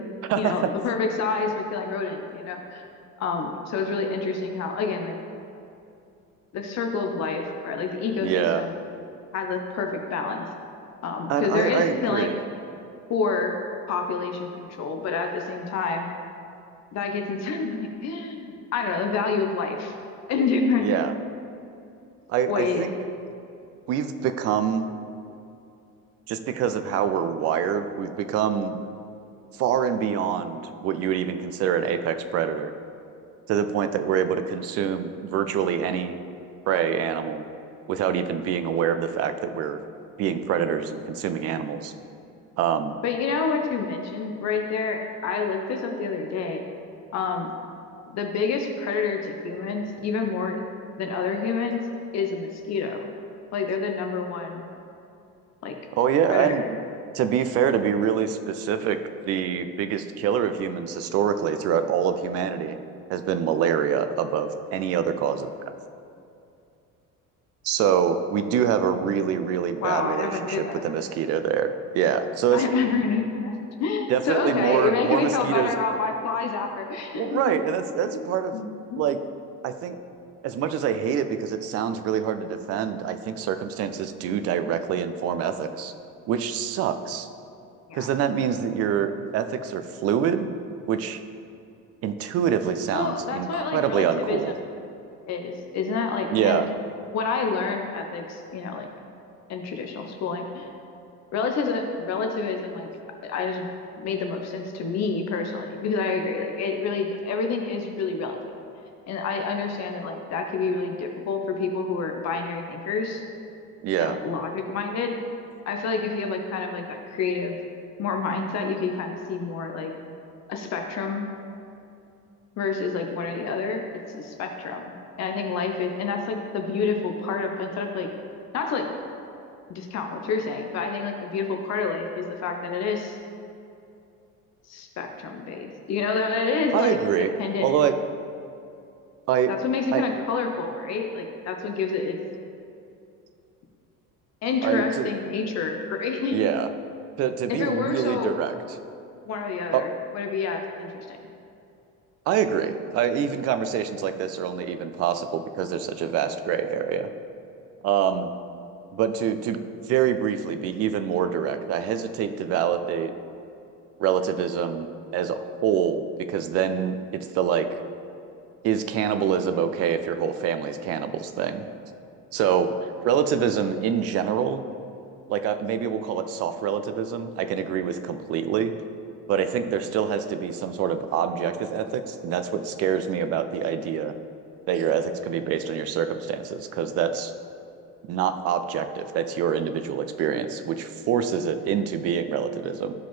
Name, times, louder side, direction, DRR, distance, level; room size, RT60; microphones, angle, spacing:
voice 1, 0.4-2.8 3.2-5.1 6.5-8.7 9.3-10.5 11.0-12.4 13.1-13.6 13.9-16.1 16.9-19.9 20.3-20.9 22.5-22.9 43.0-46.6 47.1-47.5 48.1-50.6 51.0-51.9 52.1-53.1 53.5-54.6 55.6-55.8 56.3-56.7 69.8-70.8 72.5-73.5 73.8-77.4 78.1-78.3 78.5-79.2 87.9-88.1 92.9-94.4 95.3-96.6 97.1-98.9 99.5-100.7 101.3-102.9 103.2-103.6 104.0-108.5 109.1-113.2 114.0-115.2 115.7-117.6 118.0-119.9 120.5-121.2 122.6-123.8 124.1-124.9 125.2-128.1 128.5-128.9 129.7-133.2 134.7-137.0 137.4-137.7 139.5-142.2 144.4-146.5 147.5-148.4 149.3-151.2, left 4 dB, 35° left, 4 dB, 0.7 m, -28 dB
voice 2, 8.2-8.6 11.3-12.3 20.8-21.1 22.3-22.9 23.9-24.9 26.3-28.8 29.6-32.7 33.5-36.2 36.7-37.4 37.9-39.8 40.2-41.9 42.6-43.0 56.0-56.8 57.1-59.0 59.3-62.8 63.1-65.5 67.6-72.6 74.1-75.7 77.1-78.6 79.0-79.2 79.6-80.0 80.4-85.9 86.3-87.3 87.9-90.5 90.9-91.2 92.0-94.5 96.3-96.7 113.8-114.2 136.7-137.3 137.6-137.9 139.3-139.5 139.9-140.0 144.6-145.1 146.3-146.7 147.2-148.5 149.7-149.8 152.3-157.1 157.8-158.3 158.9-159.6 159.9-163.1 164.0-164.9 165.1-167.7 168.6-171.6 172.3-172.8 173.0-174.6 175.3-178.7 179.3-184.1 184.7-187.3 188.1-192.9, right 8 dB, 35° right, 9 dB, 0.5 m, -25 dB
13.5 x 5.0 x 3.4 m, 2.6 s
figure-of-eight pair, 60°, 45 cm